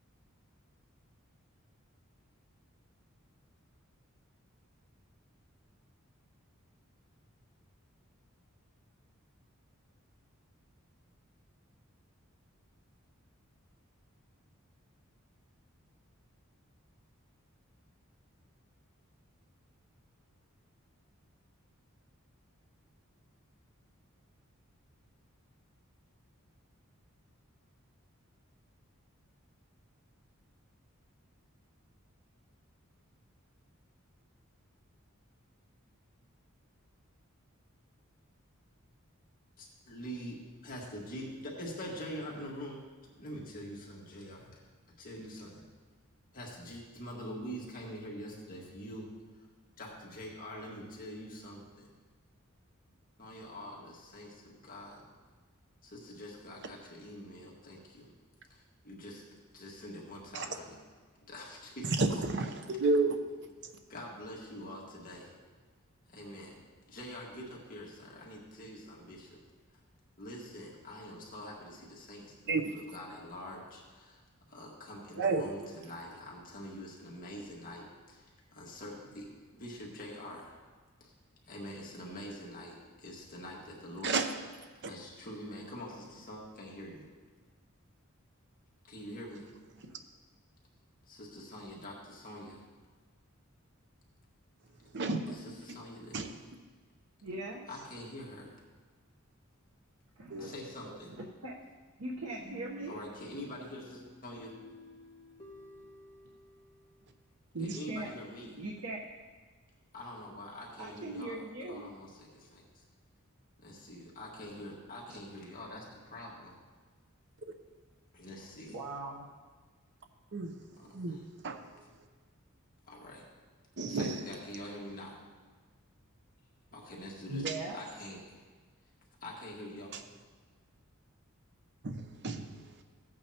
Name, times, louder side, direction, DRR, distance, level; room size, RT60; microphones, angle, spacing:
voice 1, 39.6-44.6 44.9-45.6 46.3-49.1 49.3-49.5 49.8-51.9 53.2-55.0 55.8-58.1 58.5-59.2 59.5-60.8 61.2-62.5 63.9-65.4 66.1-66.5 66.9-69.4 70.2-72.3 72.7-74.2 74.5-80.6 81.0-81.1 81.5-84.2 84.9-87.1 88.9-89.5 91.0-92.6 95.3-96.3 97.7-98.6 100.4-101.1 102.9-104.6 107.6-108.6 109.9-111.4 111.7-112.8 113.6-116.6 118.1-118.8 120.8-121.2 122.9-123.2 123.9-125.2 126.7-128.4 129.2-129.9, equal, 40° left, -3 dB, 1.8 m, -45 dB
voice 2, 62.0-62.5 62.8-63.2 72.5-72.6 75.2-75.4 84.0-84.3 94.9-95.6 96.1-96.3 100.3-100.5 120.3-120.5 120.9-121.2 121.4-121.6 123.8-124.2 127.5-127.6 131.8-132.5, right 3 dB, 55° right, 7 dB, 0.8 m, -30 dB
voice 3, 97.2-97.6 100.2-100.5 101.4-101.5 102.0-103.0 107.5-108.1 108.6-109.0 110.8-111.8 118.7-119.3 127.3-127.8, right 2 dB, 90° right, -2 dB, 1.1 m, -39 dB
sound 1, 102.4-107.1, equal, 25° left, 1.8 m, -53 dB
15.0 x 8.6 x 2.9 m, 1.4 s
head